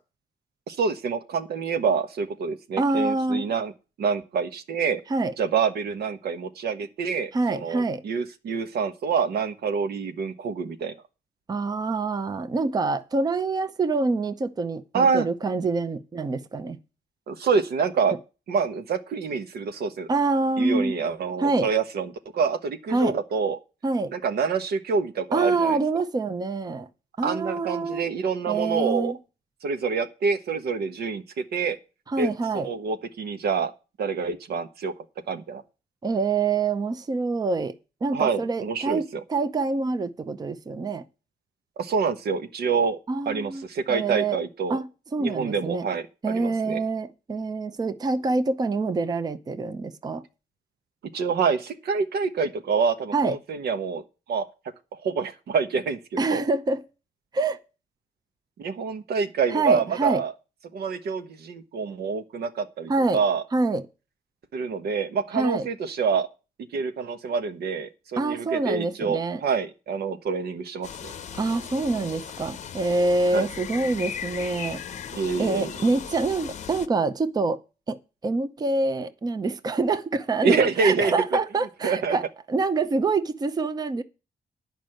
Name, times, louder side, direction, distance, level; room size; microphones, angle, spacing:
voice 1, 0.7-3.7 4.0-5.0 5.4-10.9 14.9-15.3 17.3-18.1 18.5-20.1 20.6-23.6 24.1-25.8 27.2-29.1 29.6-31.8 32.2-33.7 34.0-34.9 35.3-35.6 38.1-39.2 41.8-43.0 43.2-44.8 45.2-46.8 51.1-54.0 54.3-54.4 54.9-56.4 58.6-60.3 60.7-63.4 64.5-66.3 66.7-71.1 73.3-73.5 75.1-75.7 80.4-81.4 81.8-82.2, right 5 dB, 90° right, 1.2 m, -27 dB
voice 2, 2.8-3.5 5.1-5.3 7.3-8.0 11.5-16.8 20.1-20.9 21.4-21.7 22.9-23.2 23.8-24.1 25.3-26.9 27.2-28.1 28.5-29.2 32.1-32.7 36.0-41.0 43.1-43.6 43.9-44.4 44.7-45.9 46.2-50.2 53.1-53.4 56.2-56.8 57.3-57.6 59.5-60.2 62.9-63.2 63.5-63.8 65.3-65.7 68.2-69.4 71.4-74.8 75.4-77.6 77.9-78.0 78.2-82.2 82.5-84.0, right 3 dB, 25° right, 0.6 m, -26 dB
sound 1, 70.8-76.9, left 8 dB, 50° left, 0.7 m, -37 dB
10.5 x 5.2 x 7.8 m
wide cardioid pair, 160°, 16 cm